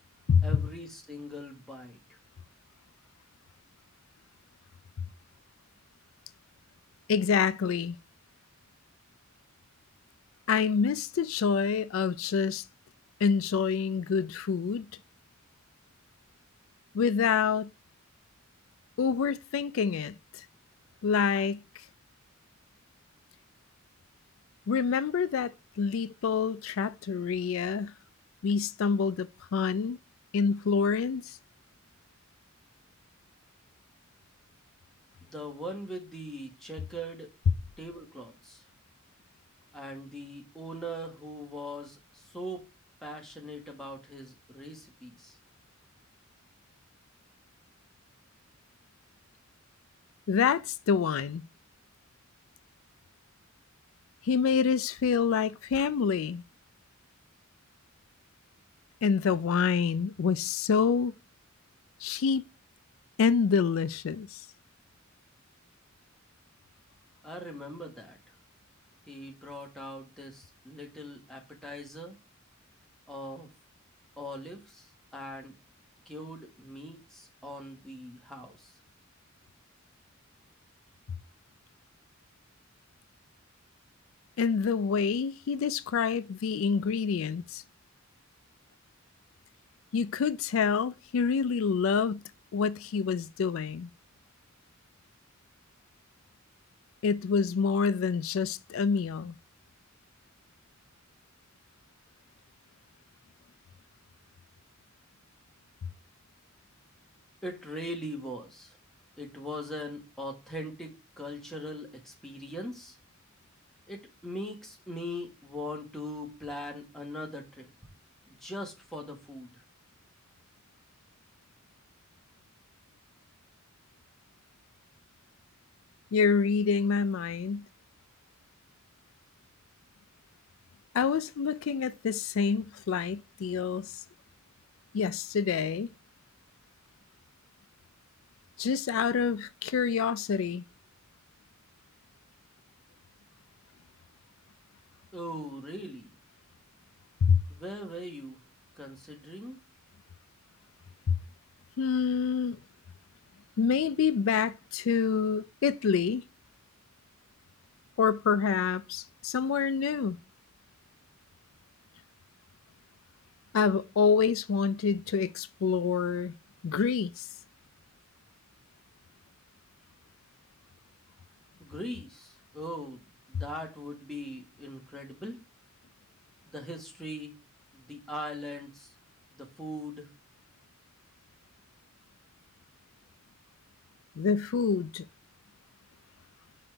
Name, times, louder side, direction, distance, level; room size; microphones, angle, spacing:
voice 1, 0.4-2.2 35.2-37.3 37.8-38.6 39.7-42.7 43.0-45.4 67.2-68.2 69.1-72.2 73.1-73.5 74.2-75.6 76.1-78.7 107.4-108.8 109.2-113.0 113.9-117.7 118.3-119.6 145.1-146.1 147.5-148.4 148.8-149.6 171.6-173.0 173.3-175.4 176.5-177.4 177.7-178.9 179.3-180.1, equal, ahead, 1.4 m, -41 dB
voice 2, 7.1-8.0 10.5-12.6 13.2-14.9 16.9-17.7 19.0-20.5 21.0-21.6 24.7-27.9 28.4-30.0 30.3-31.4 50.3-51.4 54.2-56.4 59.0-61.1 62.0-62.4 63.2-64.5 84.4-87.6 89.9-92.2 92.5-93.9 97.0-99.4 126.1-127.7 130.9-134.0 134.9-135.9 138.6-140.6 147.2-147.4 151.1-151.2 151.8-152.6 153.6-156.2 158.0-160.2 163.5-166.3 166.6-167.3 184.2-185.1, left 6 dB, 80° left, 0.4 m, -27 dB
5.6 x 5.0 x 3.3 m
head